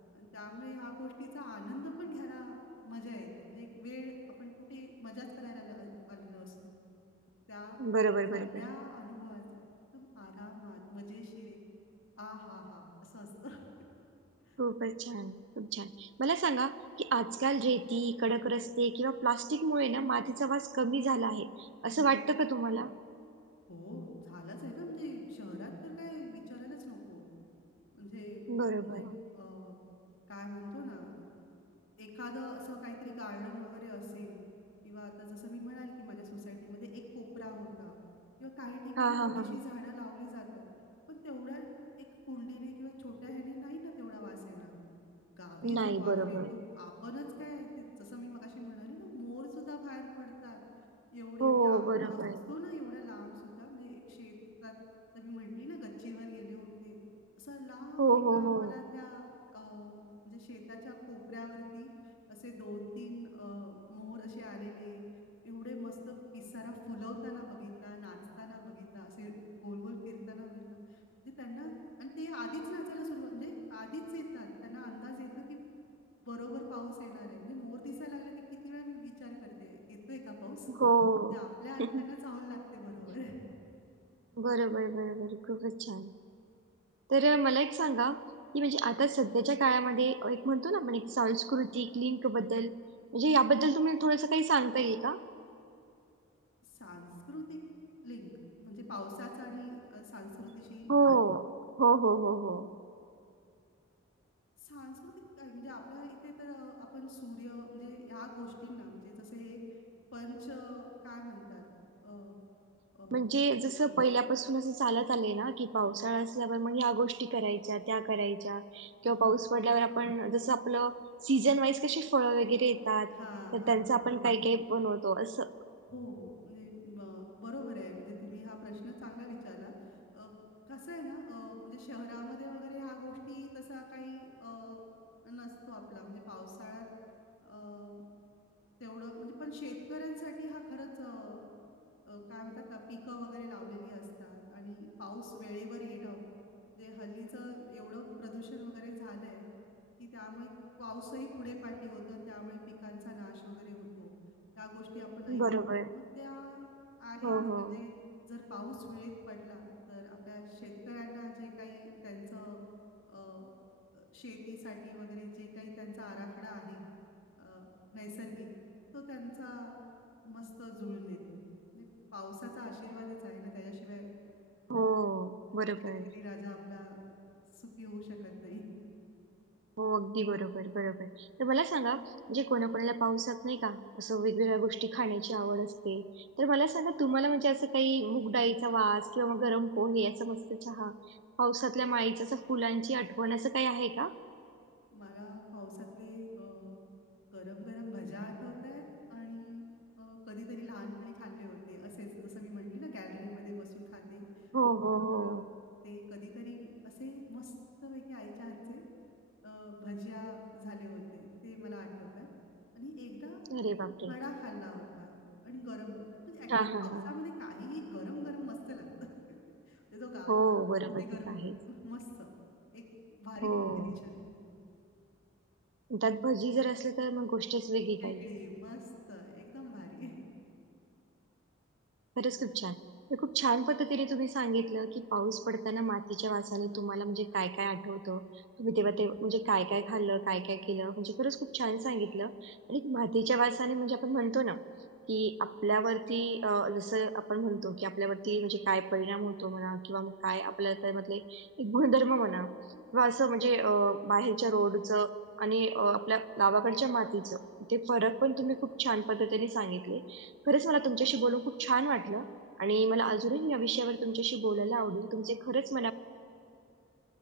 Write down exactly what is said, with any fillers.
त्यामुळे ह्या गोष्टीचा आनंद पण घ्यायला मजा येते. एक वेळ आपण कुठे मजाच करायला आलो आलेलो असतो. त्या बरोबर, सगळ्या बरोबर. अनुभवाचा एकदम आरामात, मजेशीर आहाहा! असं असतं. खूपच छान, खूप छान. मला सांगा, की आजकाल रेती, खडक रस्ते किंवा प्लास्टिकमुळे ना मातीचा वास कमी झाला आहे, असं वाटतं का तुम्हाला? हो, झालंच आहे ना, म्हणजे शहरात तर काय विचारायलाच नको. म्हणजे बरोबर. अ, काय म्हणतो ना, एखादं असं काहीतरी गार्डन वगैरे असेल किंवा आता जसं मी म्हणाले, की माझ्या सोसायटीमध्ये एक कोपरा होता किंवा काही हां, ठिकाणी हां, हां. थोडीशी झाडं लावली जातात. पण तेवढ्या एक कुंडीने किंवा छोट्या ह्याने नाही ना तेवढा वास येणार. गावी जो नाही, वास बरोबर. येतो, आपणच काय ते जसं मी मगाशी म्हणाले ना, मोरसुद्धा बाहेर पडतात. एवढे हो, म्हणजे आपण बरोबर. असतो ना एवढ्या लांब सुद्धा म्हणजे एक शेतात तर मी म्हटली ना गच्चीवर गेले होते. असं हो, लांब हो, एका हो. मला त्या अ, म्हणजे शेताच्या कोपऱ्यावरती असे दोन तीन अ, मोर असे आलेले. एवढे मस्त पिसारा फुलवताना बघितला, नाचताना बघितला, असे गोल-गोल फिरताना बघितलं. म्हणजे त्यांना आणि ते आधीच नाचायला सुरुवात म्हणजे आधीच येतात. त्यांना अंदाज येतो, की बरोबर पाऊस येणार आहे. म्हणजे मोर दिसायला लागले, की किती वेळा मी विचार करते, येतोय का पाऊस? हो. म्हणजे आपल्या आधी त्यांना चाहूल लागते बरोबर. बरोबर, बरोबर. खूपच छान. तर अ, मला एक सांगा, की म्हणजे आता सध्याच्या काळामध्ये अ, एक म्हणतो ना आपण एक सांस्कृतिक लिंकबद्दल म्हणजे याबद्दल तुम्ही थोडंसं काही सांगता येईल का? सांस्कृतिक लिंक म्हणजे पावसाचा आणि अ, संस्कृतीशी हो. हो, हो, हो, हो. सांस्कृतिक काय म्हणजे आपल्या इथे तर अ, आपण सूर्य म्हणजे ह्या गोष्टींना म्हणजे जसे हे पंच काय म्हणतात अ, अ, म्हणजे जसं पहिल्यापासून असं चालत आलंय ना, की पावसाळा असल्यावर मग ह्या गोष्टी करायच्या, त्या करायच्या किंवा पाऊस हां, पडल्यावर आपण जसं आपलं सीझन वाईज कशी फळं वगैरे येतात, हां, तर त्यांचं हां. आपण काही-काही बनवतो असं. हो, म्हणजे ब बरोबर आहे. म्हणजे तुम्ही हा प्रश्न चांगला विचारलात. अ, कसं आहे ना, अ, म्हणजे शहरामध्ये वगैरे ह्या गोष्टी तसा काही अ, नसतो आपला म्हणजे पावसाळ्यात अ, तेवढं म्हणजे पण शेतकऱ्यांसाठी हा खरंच अ, अ, काय म्हणतात ना, पिकं वगैरे लावलेली असतात आणि पाऊस वेळेवर येणं, म्हणजे हल्लीचं एवढं प्रदूषण वगैरे झालंय, की त्यामुळे पाऊसही पुढे पाठी होतो आणि त्यामुळे पिकांचा नाश वगैरे होतो. त्या गोष्टी आपण ऐकतो. बरोबर. मग त्या हो, आहेच हो. म्हणजे जर पाऊस वेळेत पडला, तर आपल्या शेतकऱ्यांना जे काही त्यांचं अ, अ, शेतीसाठी वगैरे जे काही त्यांचा आराखडा आहे अ, नैसर्गिक, तो त्यांचा मस्त जुळून येतो. म्हणजे पावसाचा आशीर्वादच आहे ना, त्याच्याशिवाय हो, बरोबर. शेतकरी राजा आपला सुखी होऊ शकत नाही. हो, अगदी बरोबर, बरोबर. तर मला सांगा, म्हणजे कोणाकोणाला पावसात नाही का, असं वेगवेगळ्या गोष्टी खाण्याची आवड असते. तर मला सांगा तुम्हाला म्हणजे असं काही मूग डाळीचा वास किंवा मग गरम पोहे, असा मस्त चहा, पावसातल्या माळीचं असं फुलांची आठवण असं काही आहे का? मला पावसातले अ, गरम-गरम भज्या आठवतायत आणि अ, कधीतरी लहानपणी खाल्ले होते. असेच जसं मी म्हटली ना गॅलरीमध्ये बसून खाते. हो, हो, हो. तर अ, ते कधीतरी असे मस्तपैकी आईच्या हातचे अ, भजिया झाले होते. ते मला आठवतात आणि एकदा अरे बापरे! वडा खाल्ला होता आणि गरम म्हणजे हां, ॲक्चुअली हां, हां. पावसामध्ये काहीही गरम-गरम मस्त लागतं. म्हणजे जो हो, गारवा असतो बरोबर ते ते तर गरम आहेच. मस्त. एक भारी हो. कॉम्बिनेशन. त्यात भजी जर असले तर मग गोष्टच वेगळी काही. वेगळी, मस्त, एकदम भारी. खरंच खूप छान. तर खूप छान पद्धतीने तुम्ही सांगितलं, की पाऊस पडताना मातीच्या वासाने तुम्हाला म्हणजे काय-काय आठवतं. तुम्ही तेव्हा ते म्हणजे काय-काय खाल्लं, काय-काय केलं. म्हणजे खरंच खूप छान सांगितलं आणि मातीच्या वासाने म्हणजे आपण म्हणतो ना, की आपल्यावरती अ, जसं आपण म्हणतो, की आपल्यावरती म्हणजे काय परिणाम होतो म्हणा किंवा मग काय आपल्या त्यामधले एक गुणधर्म म्हणा किंवा असं म्हणजे अ, बाहेरच्या रोडचं आणि अ, आपल्या गावाकडच्या मातीचं ते फरक पण तुम्ही खूप छान पद्धतीने सांगितले. खरंच मला तुमच्याशी बोलून खूप छान वाटलं आणि मला अजूनही या विषयावर तुमच्याशी बोलायला आवडेल. तुमचे खरंच मना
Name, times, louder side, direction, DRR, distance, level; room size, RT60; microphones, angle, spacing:
voice 1, 0.1-6.8 7.5-7.8 8.3-9.7 9.9-11.6 12.2-13.6 14.5-14.6 21.9-22.1 23.7-27.2 27.9-28.4 28.8-29.8 30.3-31.2 32.0-34.4 34.8-38.0 38.4-40.7 41.1-41.7 42.0-44.7 45.3-50.6 51.1-52.2 52.5-54.7 55.1-57.0 57.4-60.0 60.2-61.9 62.4-65.0 65.4-71.0 71.4-75.6 76.2-80.7 81.3-83.4 96.8-97.6 98.0-100.9 104.6-109.6 110.1-111.6 112.0-112.3 112.9-113.3 119.0-119.3 123.1-124.0 125.9-130.3 130.7-134.8 135.2-136.9 137.4-138.0 138.8-141.5 142.0-146.2 146.8-149.5 150.0-150.5 150.8-154.1 154.5-155.4 155.7-156.7 157.0-157.9 158.3-162.6 163.1-163.5 163.9-166.8 167.4-168.5 168.9-169.8 170.2-171.5 171.7-171.9 172.1-174.1 174.8-174.9 175.8-177.0 177.6-178.6 194.9-196.8 197.3-198.8 199.1-199.7 200.0-204.5 205.0-207.5 207.8-208.8 209.4-212.3 212.7-213.4 214.1-216.5 216.8-219.1 219.7-222.3 222.7-222.9 223.2-224.2 228.0-230.2 238.7-239.0, left 1 dB, 90° left, 1 dB, 4.5 m, -45 dB
voice 2, 7.8-8.7 14.6-22.9 28.5-29.1 39.0-39.6 45.6-46.5 51.4-52.4 58.0-58.8 80.7-81.5 81.8-82.0 84.4-86.1 87.1-88.2 88.5-92.8 93.1-95.2 100.9-101.5 101.8-102.7 113.1-121.0 121.2-123.1 123.5-125.5 155.3-155.9 157.2-157.8 174.7-176.1 179.8-186.1 186.4-190.9 191.4-194.2 204.5-205.5 213.5-214.1 216.5-217.1 220.3-221.5 223.4-224.0 225.9-228.2 232.2-232.8 233.1-238.3 238.6-244.6 245.1-252.6 252.9-262.3 262.6-265.9, right 4 dB, 70° right, 16 dB, 0.8 m, -30 dB
26.5 x 24.5 x 8.6 m, 2.5 s
head